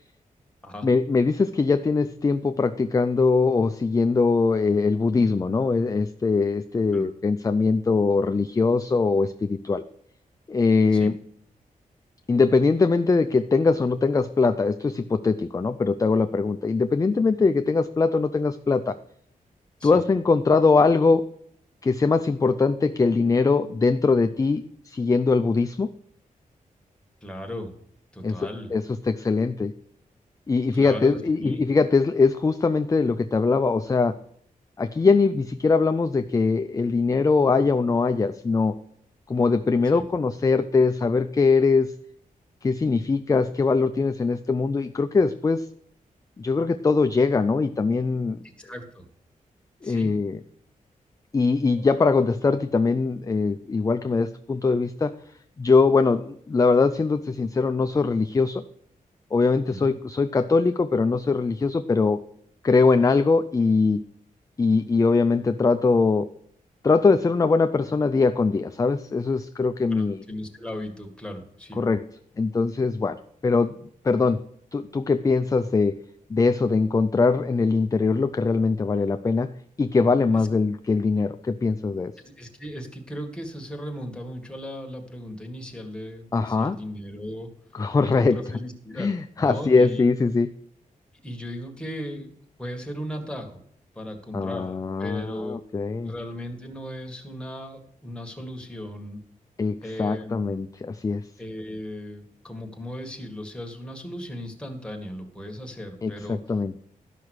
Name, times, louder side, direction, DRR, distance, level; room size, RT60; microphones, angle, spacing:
voice 1, 0.8-9.8 10.5-11.2 12.3-19.0 19.8-21.2 21.8-25.9 28.2-29.7 30.5-34.2 34.8-38.8 39.3-41.9 42.6-45.7 46.4-48.4 49.8-50.4 51.3-55.1 55.6-58.6 59.3-62.2 62.6-64.0 64.6-66.3 66.8-70.2 71.8-72.0 72.4-73.7 74.0-74.4 74.7-76.0 76.3-79.5 79.8-82.1 86.3-86.8 87.7-88.4 89.0-90.5 94.3-96.1 99.6-101.3 106.0-106.8, left 4 dB, 25° left, 9 dB, 0.4 m, -22 dB
voice 2, 27.2-27.7 28.1-28.7 30.7-31.6 39.9-40.0 48.6-49.1 49.8-50.1 59.7-59.9 69.9-71.8 80.3-80.5 82.2-87.5 88.2-90.0 91.2-92.3 92.6-93.6 93.9-95.6 96.0-99.2 99.8-100.5 101.4-106.4, equal, 5° left, 3 dB, 1.8 m, -37 dB
12.5 x 5.9 x 6.4 m, 0.66 s
wide cardioid pair, 110°, 14 cm